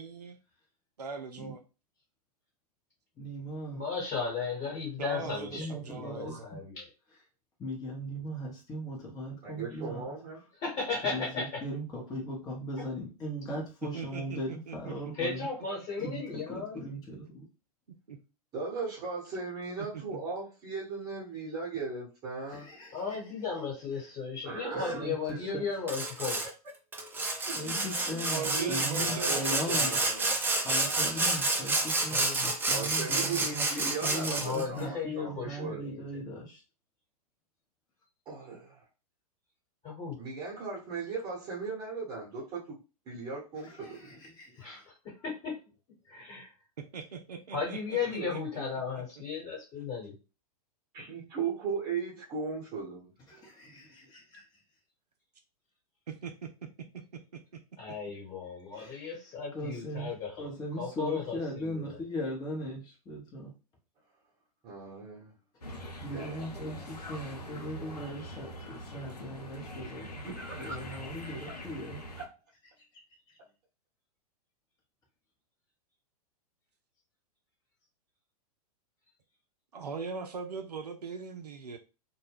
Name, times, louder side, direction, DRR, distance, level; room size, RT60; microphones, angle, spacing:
voice 1, 0.0-0.4 1.0-1.6 5.0-6.4 13.9-14.9 18.1-18.2 19.9-20.2 28.3-29.5 46.8-48.4 48.9-49.0 56.1-56.5 79.7-81.8, right 5 dB, 90° right, 5 dB, 0.4 m, -40 dB
voice 2, 3.2-3.8 5.2-6.6 7.1-7.2 7.6-10.1 11.0-15.5 16.0-17.5 22.5-23.3 23.9-24.2 24.7-25.9 27.4-30.0 30.6-36.6 43.6-44.9 53.3-54.6 58.7-59.1 59.5-60.1 60.4-63.5 65.6-65.7 66.0-70.3 70.6-72.0 72.9-73.0 73.3-73.4, equal, 20° left, -2 dB, 0.8 m, -39 dB
voice 3, 3.7-5.6 5.9-6.8 10.6-11.4 15.2-16.8 22.9-26.5 32.1-32.6 34.3-36.0 39.8-40.2 44.6-44.8 45.2-45.5 46.1-46.5 47.5-50.1 57.8-60.5 60.8-61.4, left 5 dB, 35° left, -4 dB, 1.3 m, -35 dB
voice 4, 9.4-10.4 18.5-22.7 24.4-25.4 27.5-28.2 28.4-30.4 32.7-35.8 38.3-38.8 40.2-42.8 43.1-44.1 48.0-48.7 50.9-53.1 64.6-65.3 66.1-66.8 70.2-70.8 72.2-72.3, right 4 dB, 30° right, -4 dB, 0.9 m, -38 dB
Sawing, 25.9-26.5 26.9-34.6, right 2 dB, 10° right, 0.5 m, -29 dB
sound 1, 65.6-72.3, equal, 90° left, 0.6 m, -43 dB
2.2 x 2.1 x 3.3 m, 0.31 s
figure-of-eight pair, 105°, 20 cm